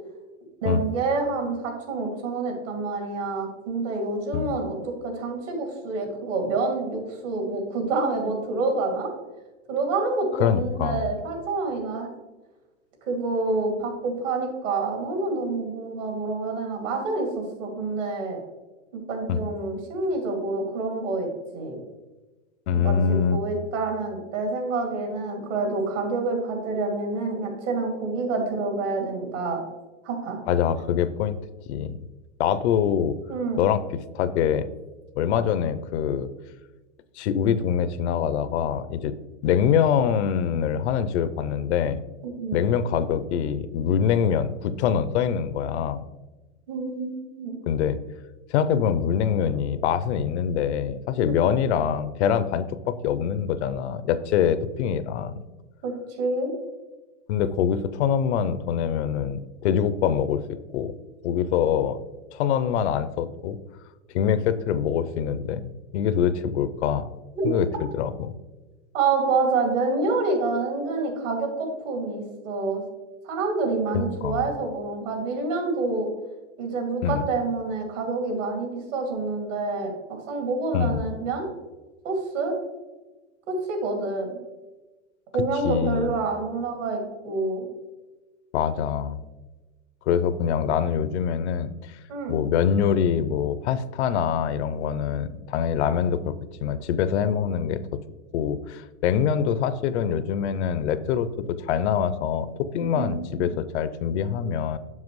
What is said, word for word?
낸 게 한 사천오천 원 했단 말이야. 근데 요즘은 어떻게 참치국수에 그거 면, 육수 뭐 그다음에 뭐 들어가나? 들어가는 것도 그러니까. 아닌데 팔천 원이나 그거 받고 파니까 너무너무 뭔가 뭐라고 해야 되나 맛은 있었어. 근데 약간 음, 좀 심리적으로 그런 거 있지. 마치 음, 뭐 일단은 내 생각에는 그래도 가격을 받으려면은 야채랑 고기가 들어가야 된다. 하하. 맞아. 그게 포인트지. 나도 응, 너랑 비슷하게 얼마 전에 그 지- 우리 동네 지나가다가 이제 냉면을 하는 집을 봤는데 응, 냉면 가격이 물냉면 구천 원 써 있는 거야. 응, 근데 생각해보면 물냉면이 맛은 있는데 사실 면이랑 계란 반쪽밖에 없는 거잖아. 야채 토핑이랑. 그렇지. 근데 거기서 천 원만 더 내면은 돼지국밥 먹을 수 있고 거기서 천 원만 안 써도 빅맥 세트를 먹을 수 있는데 이게 도대체 뭘까 생각이 들더라고. 아, 맞아. 면 요리가 은근히 가격 거품이 있어. 사람들이 많이 그러니까. 좋아해서 그런가? 밀면도 이제 물가 음, 때문에 가격이 많이 비싸졌는데 막상 음, 먹으면은 면? 소스? 끝이거든. 고명도 그치. 별로 안 올라가 있고. 맞아. 그래서 그냥 나는 요즘에는 응, 뭐 면 요리, 뭐 파스타나 이런 거는 당연히 라면도 그렇겠지만 집에서 해 먹는 게 더 좋고 냉면도 사실은 요즘에는 레트로트도 잘 나와서 토핑만 응. 집에서 잘 준비하면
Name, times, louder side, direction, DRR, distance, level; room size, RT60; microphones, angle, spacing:
voice 1, 0.6-9.1 9.7-12.1 13.1-18.4 18.9-21.3 21.5-21.8 22.8-29.6 30.0-30.4 33.3-33.6 42.2-42.6 46.7-47.5 51.3-51.5 55.8-56.5 67.4-67.5 68.9-72.8 73.2-76.1 76.6-81.5 82.0-82.6 83.5-84.4 85.3-87.7 92.1-92.3 102.8-103.5, right 3 dB, 70° right, 1 dB, 2.3 m, -27 dB
voice 2, 10.4-11.1 19.3-19.4 22.7-23.4 30.5-31.4 31.7-32.0 32.4-33.2 33.6-33.8 34.1-34.7 35.2-36.3 37.2-39.1 39.4-42.0 42.5-46.0 47.7-48.0 48.5-55.3 57.3-60.4 60.7-60.9 61.2-62.0 62.3-63.6 64.1-67.1 67.4-67.7 67.9-68.3 73.9-74.4 77.0-77.2 80.7-81.0 85.6-86.1 88.5-89.2 90.1-92.0 92.3-96.3 96.6-97.8 98.3-104.8, left 8 dB, 60° left, 13 dB, 0.6 m, -24 dB
7.4 x 5.7 x 3.0 m, 1.2 s
hypercardioid pair, 140°, 38 cm